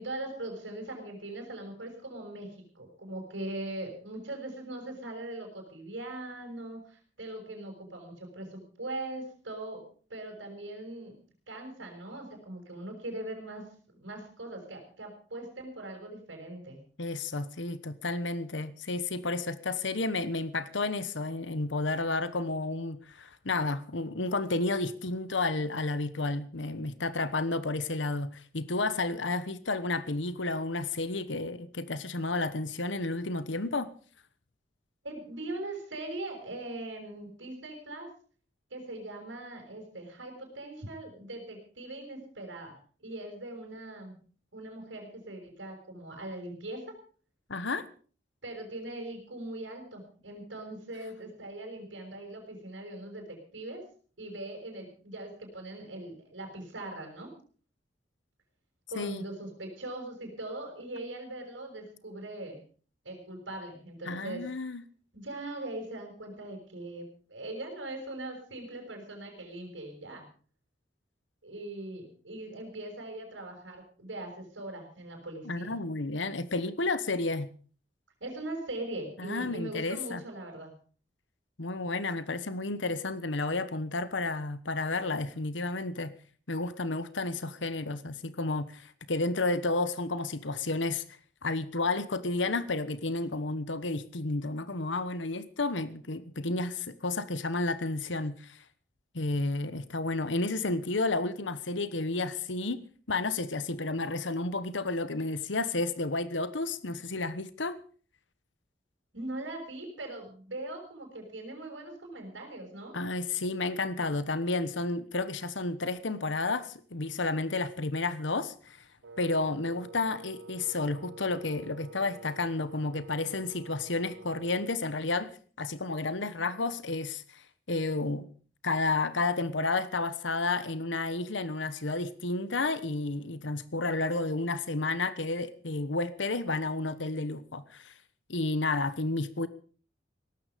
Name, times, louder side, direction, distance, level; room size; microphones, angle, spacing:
voice 1, 0.0-9.8 10.1-11.1 11.5-13.7 13.9-16.8 35.0-38.1 38.7-44.2 44.5-47.0 48.4-53.8 54.2-57.3 58.9-62.6 63.0-64.4 65.1-70.3 71.4-75.7 78.2-80.7 93.2-93.3 109.1-112.9, right 1 dB, 90° right, 5.8 m, -41 dB
voice 2, 17.0-33.9 47.5-47.9 58.9-59.2 64.0-64.8 75.4-77.5 79.2-80.2 81.6-86.1 86.5-91.0 91.4-98.6 99.1-102.8 103.1-107.8 112.9-118.8 119.2-125.3 125.6-128.3 128.6-137.9 138.3-139.5, left 3 dB, 75° left, 1.2 m, -31 dB
Wind instrument woodwind instrument, 119.0-124.8, right 4 dB, 70° right, 0.9 m, -49 dB
18.0 x 14.0 x 5.2 m
head